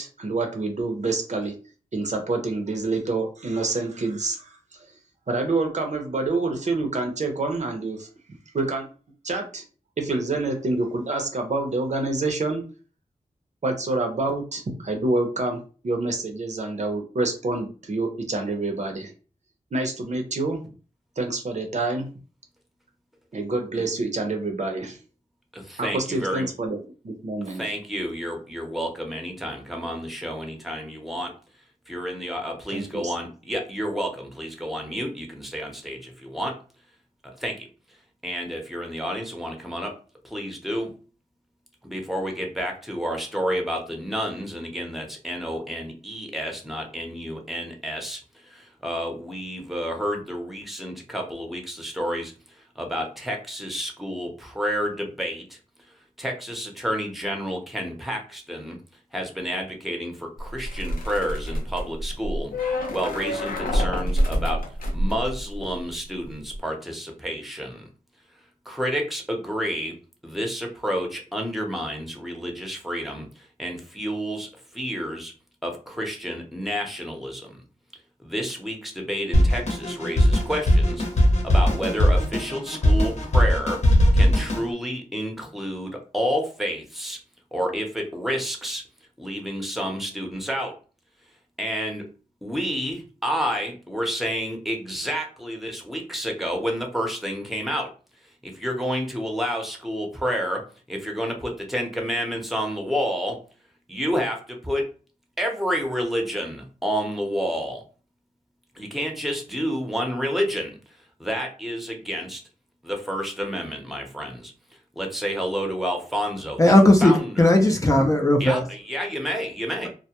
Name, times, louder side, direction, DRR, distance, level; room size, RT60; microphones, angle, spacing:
voice 1, 0.0-1.6 1.9-4.9 5.3-8.1 8.5-8.9 9.2-9.6 10.0-12.6 13.6-19.1 19.7-20.6 21.2-22.1 23.3-25.0 25.8-26.8 27.0-27.6 32.7-33.1, right 2 dB, 55° right, 4 dB, 0.6 m, -27 dB
voice 2, 25.5-26.5 27.5-31.3 31.9-36.6 37.2-37.7 38.2-39.9 40.2-40.9 41.8-55.6 56.2-58.8 59.1-64.6 64.9-67.9 68.6-70.0 70.2-75.3 75.6-77.6 78.2-83.8 84.1-87.2 87.5-88.8 89.2-90.7 91.6-92.1 92.4-97.9 98.4-103.4 103.9-104.9 105.4-107.8 108.7-110.8 111.2-112.4 112.8-114.5 115.0-117.6 118.4-119.9, equal, ahead, 2 dB, 0.8 m, -30 dB
sound 1, 60.4-65.9 66.2-66.6, equal, 80° left, 0.5 m, -27 dB
Drum kit, 79.3-84.7, equal, 50° left, 0.8 m, -19 dB
voice 3, 116.6-117.1 117.4-118.6, left 1 dB, 25° left, 2 dB, 0.4 m, -16 dB
2.2 x 2.1 x 2.8 m, 0.37 s
cardioid pair, 55°, 14 cm